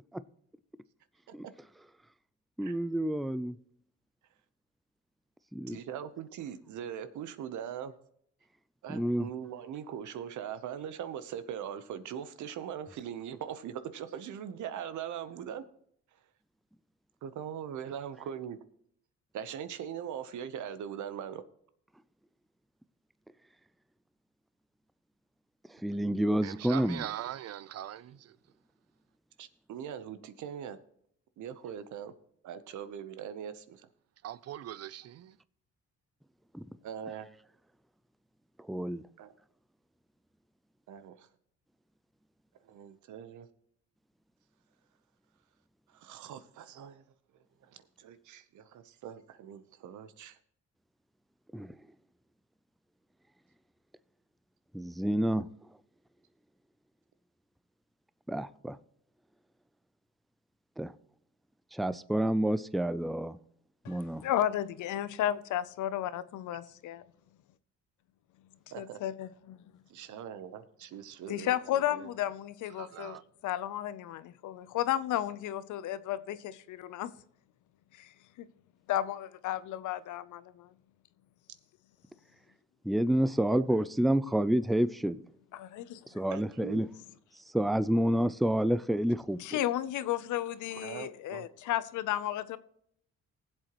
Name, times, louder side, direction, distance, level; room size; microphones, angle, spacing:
voice 1, 2.6-3.6 5.5-5.8 8.9-9.3 25.8-27.1 36.5-36.7 38.7-39.0 51.5-51.8 54.7-55.5 58.3-58.8 60.8-60.9 61.7-63.4 63.9-64.2 82.8-85.2 86.1-86.9 87.5-89.6, right 1 dB, ahead, 0.4 m, -29 dB
voice 2, 5.7-7.9 8.8-15.6 17.2-18.6 19.3-21.4 29.4-30.8 31.4-32.1 32.4-33.9 36.8-37.3 39.2-39.3 40.9-41.3 42.6-43.5 45.9-47.0 47.6-50.4 68.7-69.0 69.9-72.1 83.5-83.8 86.3-86.8 90.7-91.5, right 9 dB, 75° right, 0.9 m, -41 dB
voice 3, 26.4-28.3 34.2-35.3 72.8-73.2, right 12 dB, 55° right, 0.5 m, -41 dB
voice 4, 63.8-67.0 68.8-69.6 71.3-77.1 78.0-78.1 78.4-78.5 78.9-80.7 85.5-86.0 89.4-92.6, left 12 dB, 80° left, 0.7 m, -33 dB
19.5 x 7.8 x 3.0 m
cardioid pair, 90°, 30 cm